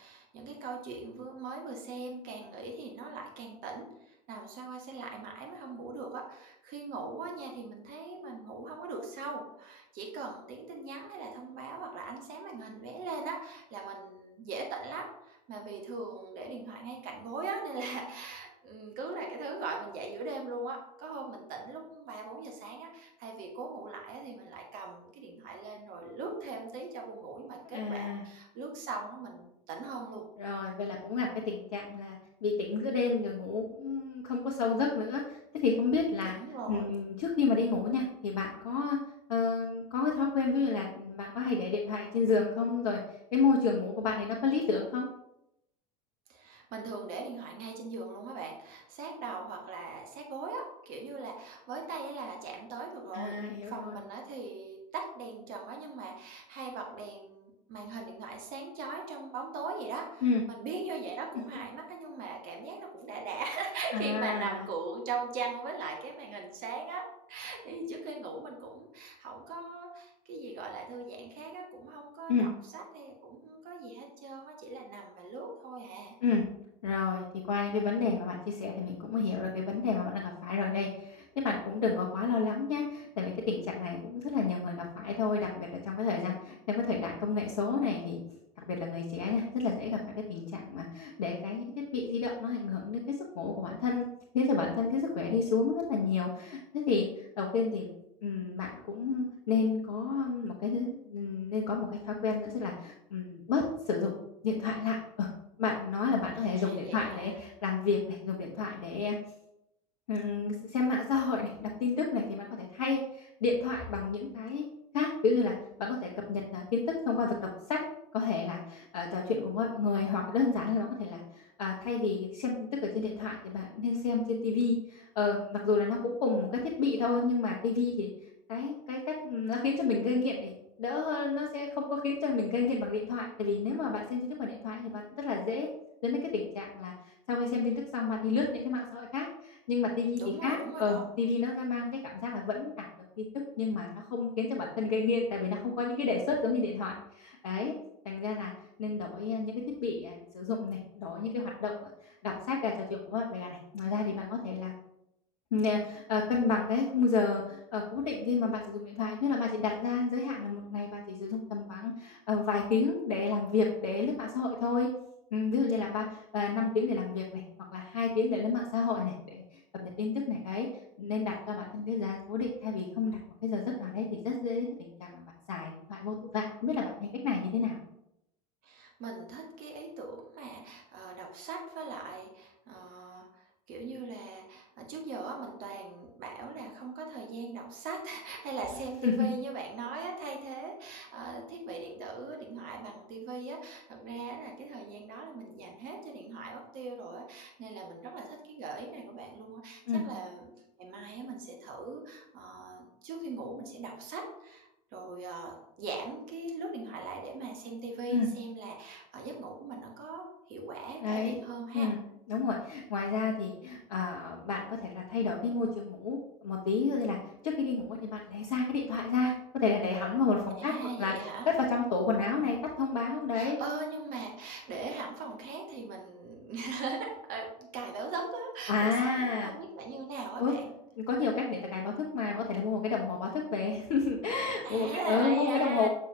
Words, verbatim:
Những cái câu chuyện vừa mới vừa xem càng nghĩ thì nó lại càng tỉnh, nằm xoay qua xoay lại mãi mới hông ngủ được á. Khi ngủ á nha thì mình thấy mình ngủ hông có được sâu, chỉ cần tiếng tin nhắn hay là thông báo hoặc là ánh sáng màn hình lóe lên á là mình dễ tỉnh lắm. Mà vì thường để điện thoại ngay cạnh gối á nên là, ừm, cứ là cái thứ gọi mình dậy giữa đêm luôn á. Có hôm mình tỉnh lúc ba bốn giờ sáng á, thay vì cố ngủ lại á thì mình lại cầm cái điện thoại lên rồi lướt thêm tí cho buồn ngủ, nhưng mà kết quả À. lướt xong á mình tỉnh hơn luôn. Rồi, vậy là cũng là cái tình trạng là bị tỉnh giữa đêm rồi ngủ cũng không có sâu giấc nữa. Thế thì không biết là, Đúng rồi. ừm, trước khi mà đi ngủ nha, thì bạn có, ờ, có cái thói quen ví dụ như là bạn có hay để điện thoại trên giường không? Rồi cái môi trường ngủ của bạn thì nó có lý tưởng không? Mình thường để điện thoại ngay trên giường luôn á bạn, sát đầu hoặc là sát gối á, kiểu như là, với tay á là chạm tới được rồi. À, hiểu Phòng rồi. mình á thì tắt đèn trần á, nhưng mà hay bật đèn màn hình điện thoại sáng chói trong bóng tối vậy đó. Ừm. Mình biết như vậy nó cũng hại mắt á, nhưng mà cảm giác nó cũng đã đã khi mà nằm À. cuộn trong chăn với lại cái màn hình sáng á. Thì trước khi ngủ mình cũng hổng có cái gì, gọi là, thư giãn khác á, cũng hông có đọc Ừm. sách hay là cũng hông có gì hết trơn á, chỉ là nằm và lướt thôi à. Ừm, rồi, thì qua những cái vấn đề mà bạn chia sẻ thì mình cũng hiểu được cái vấn đề mà bạn đang gặp phải rồi đây. Thế bạn cũng đừng có quá lo lắng nhá, tại vì cái tình trạng này cũng rất là nhiều người gặp phải thôi, đặc biệt là trong cái thời gian trong cái thời đại công nghệ số này thì đặc biệt là người trẻ nha, rất là dễ gặp phải cái tình trạng mà để cái những thiết bị di động nó ảnh hưởng đến cái giấc ngủ của bản thân, khiến cho bản thân cái sức khỏe đi xuống rất là nhiều. Thế thì đầu tiên thì, ừm, bạn cũng nên có một cái thứ ừm, nên có một cái thói quen nữa tức là, ừm, bớt sử dụng điện thoại lại. Ờ, bạn nói là bạn có À, thể dùng điện vậy thoại để hả? làm việc này, dùng điện thoại để, ừm, x xem mạng xã hội này, đọc tin tức này, thì bạn có thể thay điện thoại bằng những cái khác. Ví dụ như là bạn có thể cập nhật, à, tin tức thông qua việc đọc sách, có thể là, ờ, trò chuyện cùng mọi người, hoặc đơn giản là bạn có thể là, à, thay vì xem tin tức ở trên điện thoại thì bạn nên xem trên ti vi. Ờ, mặc dù là nó cũng cùng một cái thiết bị thôi, nhưng mà ti vi thì cái cái cách nó khiến cho mình gây nghiện thì đỡ hơn, nó sẽ không có khiến cho mình gây nghiện bằng điện thoại. Tại vì nếu mà bạn xem tin tức bằng điện thoại thì bạn rất là dễ dẫn đến cái tình trạng là sau khi xem tin tức xong bạn đi lướt những cái mạng xã hội khác. Nhưng mà ti vi thì Đúng rồi, khác, đúng rồi ờ, đó. ti vi nó sẽ mang cái cảm giác là vẫn đọc được tin tức nhưng mà nó không khiến cho bản thân gây nghiện, tại vì nó không có những cái đề xuất giống như điện thoại. Đấy, thành ra là nên đổi những cái thiết bị, à, sử dụng này, đổi những cái hoạt động, ờ, đọc sách, trò chuyện cùng với bạn bè này. Ngoài ra thì bạn có thể là, ừm, ờ, ờ, cân bằng cái khung giờ, ờ, cố định khi mà bạn sử dụng điện thoại, tức là bạn chỉ đặt ra giới hạn là một ngày bạn chỉ sử dụng tầm khoảng, ờ, vài tiếng để làm việc, để lướt mạng xã hội thôi. Ừm, ví dụ như là ba ờ, năm tiếng để làm việc này, hoặc là hai tiếng để lướt mạng xã hội này, để cập nhật tin tức này. Đấy, nên đặt cho bản thân cái giờ gian cố định thay vì không đặt một cái giờ giấc nào đấy thì rất dễ đến cái tình trạng là bạn xài điện thoại vô tội vạ. Không biết là bạn thấy cách này như thế nào? Mình thích cái ý tưởng mà, ờ, đọc sách với lại, ờ, kiểu như là, ờ, trước giờ á mình toàn bảo là không có thời gian đọc sách hay là xem ti vi như bạn nói á, thay thế, ờ, thiết bị điện tử, điện thoại bằng ti vi á. Thật ra á là cái thời gian đó là mình dành hết cho điện thoại mất tiêu rồi á, nên là mình rất là thích cái gợi ý này của bạn luôn á. Chắc Ừm. là ngày mai á mình sẽ thử, ờ, trước khi ngủ mình sẽ đọc sách, rồi, ờ, giảm cái lướt điện thoại lại để mà xem ti vi, Ừm. xem là, ờ, giấc ngủ của mình nó có hiệu quả cải Đấy, thiện hơn ha. ừm, đúng rồi. Ngoài ra thì, ờ, bạn có thể là thay đổi cái môi trường ngủ một tí, ví dụ như là trước khi đi ngủ thì bạn để xa cái điện thoại ra, có thể là để hẳn vào một phòng khác À, hoặc là vậy hả? cất vào trong tủ quần áo này, tắt thông báo, đấy. Ơ, nhưng mà để hẳn phòng khác thì mình ờ, cài báo giấc á, rồi xong rồi À! hông biết phải như nào á Ôi, bạn? có nhiều cách để cài báo thức mà, có thể là mua một cái đồng hồ báo thức về. Mua một cái À, ừ, mua vậy một cái đồng hồ à?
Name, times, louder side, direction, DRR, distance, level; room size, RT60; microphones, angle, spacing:
voice 1, 0.0-30.2 36.2-36.9 46.3-76.1 106.5-107.3 140.2-141.0 178.6-200.5 200.8-211.9 220.5-221.5 223.3-230.7 234.6-235.9, right 4 dB, 45° right, 2 dB, 1.1 m, -40 dB
voice 2, 27.7-28.2 30.4-36.4 36.7-39.0 39.3-43.0 43.3-45.1 53.1-54.0 60.2-60.4 63.9-64.6 72.3-72.5 76.2-76.4 76.8-88.2 88.6-91.6 91.9-94.0 94.3-96.6 96.9-97.9 98.2-104.1 104.4-105.3 105.6-109.2 110.1-114.6 114.9-115.5 115.8-117.8 118.1-128.1 128.5-135.7 136.0-142.9 143.2-143.3 143.6-147.7 148.0-148.5 148.8-154.7 155.5-164.9 165.3-167.4 167.7-170.7 171.0-177.8 189.0-189.3 199.9-200.0 208.1-208.3 211.0-211.4 211.7-212.0 212.3-217.2 217.4-221.1 221.5-223.6 228.7-229.5 230.4-230.5 231.0-235.9, left 4 dB, 65° left, -1 dB, 0.8 m, -31 dB
6.4 x 5.5 x 2.7 m, 0.82 s
figure-of-eight pair, 75°, 20 cm